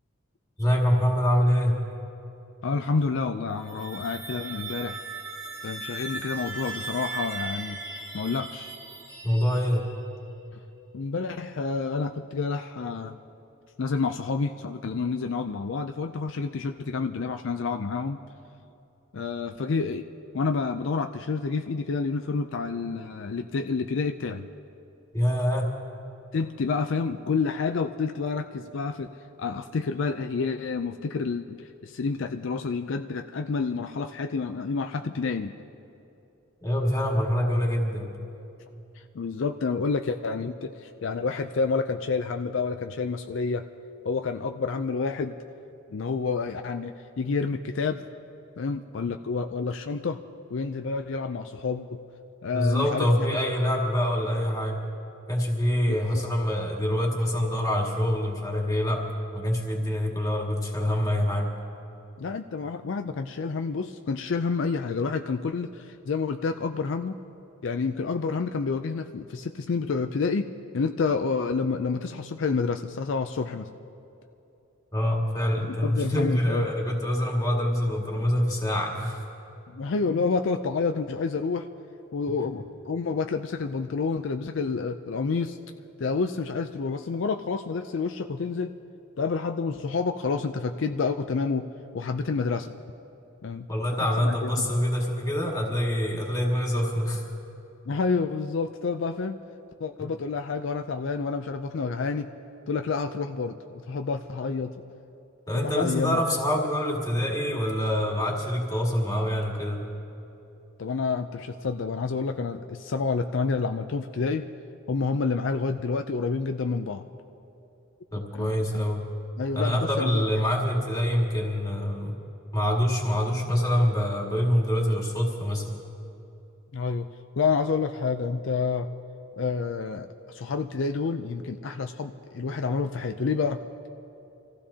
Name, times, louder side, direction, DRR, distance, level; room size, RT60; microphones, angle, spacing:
voice 1, 0.6-1.8 9.2-9.8 25.1-25.7 36.6-38.1 52.5-54.8 55.3-59.0 59.3-61.5 74.9-79.2 93.7-97.2 105.5-109.8 118.1-119.0 119.5-122.2 122.5-125.8, equal, 15° left, -2 dB, 2.0 m, -25 dB
voice 2, 2.6-5.0 5.6-7.8 8.1-8.8 10.9-13.1 13.8-18.2 19.1-20.0 20.3-24.5 26.3-29.1 29.4-35.5 39.1-43.6 44.0-45.3 45.9-48.0 48.6-50.2 50.5-52.0 52.4-53.3 55.9-56.2 62.2-67.2 67.6-70.5 70.7-73.7 75.6-76.7 79.7-81.7 82.1-85.6 86.0-88.7 89.2-91.7 91.9-92.7 93.4-93.7 94.2-94.7 97.9-99.4 99.8-102.3 102.7-103.6 103.9-104.7 105.6-106.2 110.8-114.4 114.9-117.0 118.3-118.9 119.4-120.2 126.7-127.1 127.4-128.9 129.4-133.6, left 4 dB, 65° left, 7 dB, 0.4 m, -29 dB
sound 1, 3.5-10.1, right 4 dB, 15° right, 2.2 m, -38 dB
26.5 x 15.0 x 2.8 m, 2.9 s
head